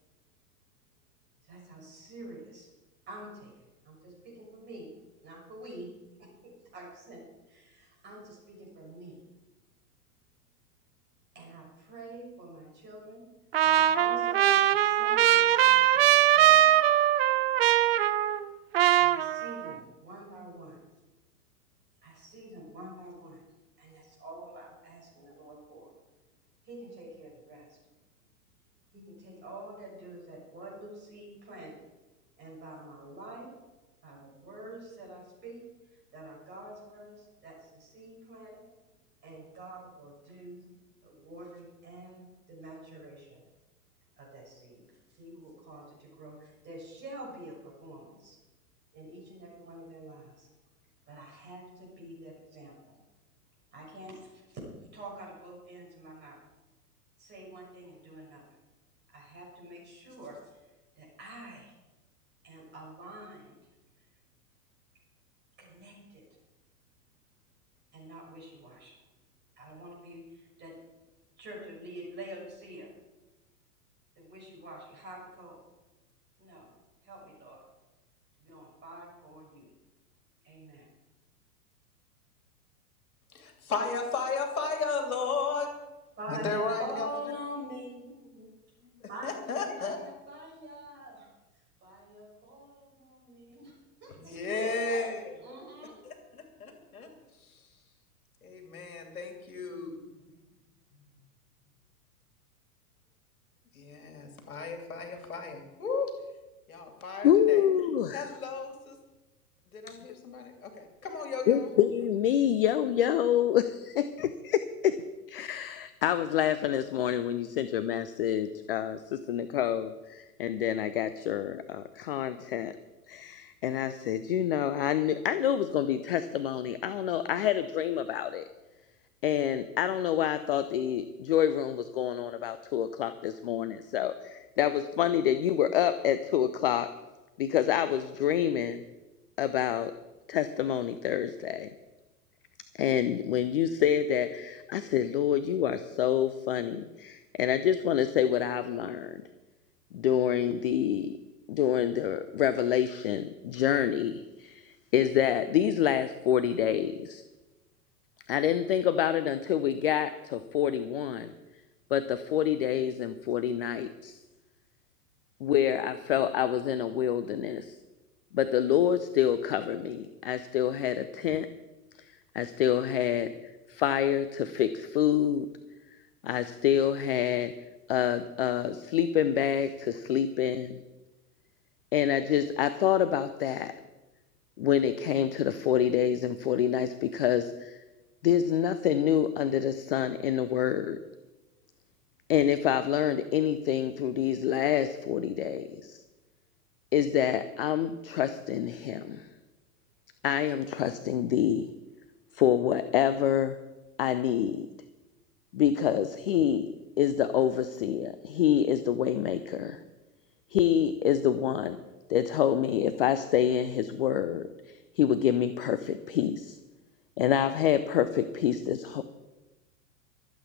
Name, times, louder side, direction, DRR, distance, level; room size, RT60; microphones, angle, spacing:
voice 1, 1.4-2.7 3.1-4.9 5.2-5.9 6.2-7.2 7.5-9.2 11.3-13.3 13.6-16.7 18.9-20.8 22.0-23.4 23.8-25.9 26.6-27.8 28.9-31.8 32.4-33.5 34.0-38.6 39.2-40.6 41.0-42.2 42.5-43.4 44.2-48.4 48.9-50.5 51.1-53.0 53.7-54.6 54.9-56.4 57.2-58.4 59.1-60.7 61.0-61.7 62.4-63.6 65.6-66.2 67.9-68.9 69.6-70.7 71.4-72.9 74.2-75.6 76.4-76.7 77.0-77.6 78.4-79.7 80.4-80.9 86.2-88.5 89.1-91.3 91.8-93.7 94.0-95.1 95.4-95.9, right 1 dB, 20° right, -2 dB, 6.4 m, -46 dB
Trumpet, 13.5-18.5 18.7-19.8, right 12 dB, 40° right, 0.5 m, -22 dB
voice 2, 83.3-85.7 86.3-87.1 88.9-90.0 94.2-95.3 96.0-97.1 97.4-97.7 98.4-100.3 103.7-106.1 106.7-107.6 108.1-109.0 109.7-111.7, left 4 dB, 60° left, 4 dB, 2.8 m, -34 dB
voice 3, 107.2-108.3 111.5-115.0 115.3-122.8 123.1-128.4 129.2-136.9 137.4-138.8 139.4-139.9 140.3-141.7 142.8-149.2 149.9-151.2 151.5-157.2 158.3-161.3 161.9-164.2 165.4-167.8 168.3-171.5 172.3-175.5 176.2-177.5 177.9-180.8 181.9-183.7 184.6-187.8 188.2-191.0 192.3-196.0 196.9-199.3 200.2-201.7 202.3-203.6 204.0-204.7 205.5-206.7 207.0-209.8 210.5-211.8 212.1-216.6 217.2-219.0, left 10 dB, 40° left, 12 dB, 0.6 m, -27 dB
24.0 x 8.2 x 4.8 m, 1.1 s
figure-of-eight pair, 105°, 47 cm